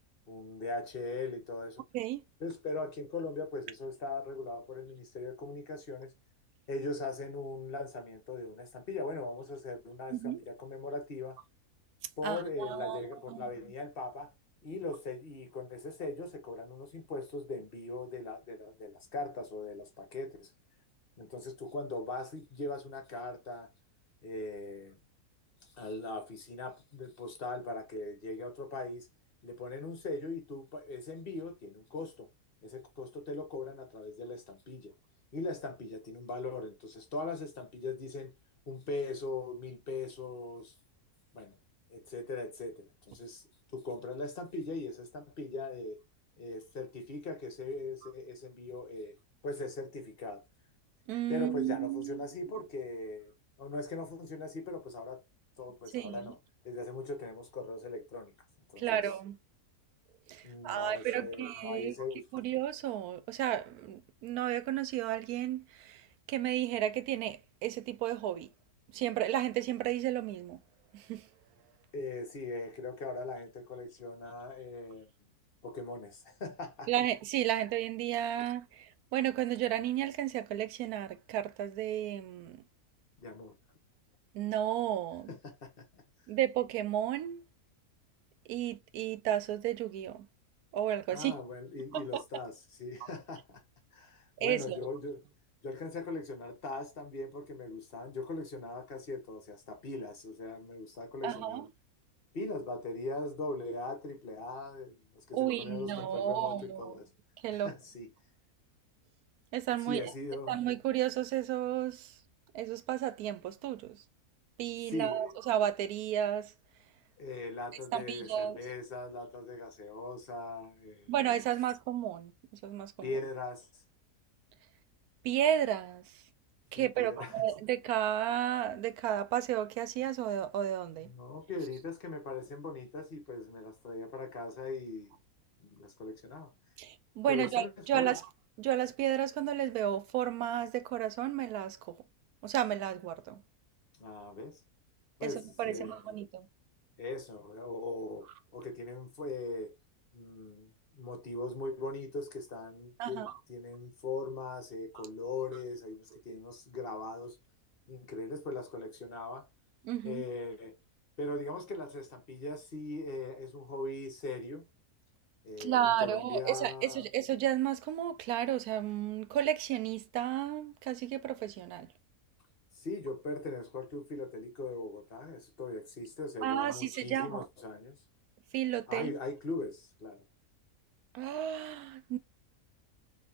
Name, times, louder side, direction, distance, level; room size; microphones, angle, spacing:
voice 1, 0.3-1.8 2.4-6.1 6.7-11.4 12.2-14.3 14.6-20.5 21.2-23.7 24.2-25.0 25.8-29.1 29.4-32.3 32.6-34.9 35.3-38.3 38.7-40.7 41.3-41.6 41.9-43.4 43.7-46.0 46.4-49.2 49.4-50.4 51.3-53.3 53.6-55.2 55.6-56.4 56.6-58.3 58.7-59.0 60.4-62.2 71.9-75.1 75.6-76.9 83.2-83.6 85.3-86.0 91.1-93.6 93.9-95.2 95.6-101.6 102.3-107.1 107.6-108.1 109.9-110.6 114.9-115.3 117.2-121.1 123.0-123.7 126.8-127.3 131.0-135.1 135.6-136.5 137.3-138.1 144.0-144.6 145.2-146.0 147.0-149.7 150.1-157.4 157.9-159.5 160.0-160.8 161.2-164.6 165.4-167.1 172.7-178.0 178.9-180.2, left 3 dB, 40° left, 1.1 m, -40 dB
voice 2, 12.2-13.0 13.3-13.5 51.1-52.3 55.9-56.3 58.8-59.4 60.3-61.9 62.3-68.5 68.9-70.6 70.9-71.3 76.9-82.6 84.3-85.3 86.3-87.4 88.5-90.3 90.7-91.4 91.9-92.2 94.4-94.8 101.2-101.7 105.3-107.0 107.4-107.7 109.5-110.1 110.5-112.1 112.5-114.0 114.6-116.5 117.9-118.6 121.1-123.1 125.2-126.1 126.7-131.1 136.8-138.2 138.6-142.0 142.4-143.4 145.2-145.3 145.6-146.5 153.0-153.3 155.0-155.1 159.8-160.2 165.6-171.9 176.4-177.5 178.5-179.1 181.1-182.2, right 12 dB, 80° right, 1.1 m, -33 dB
4.1 x 2.7 x 2.8 m
omnidirectional pair, 1.6 m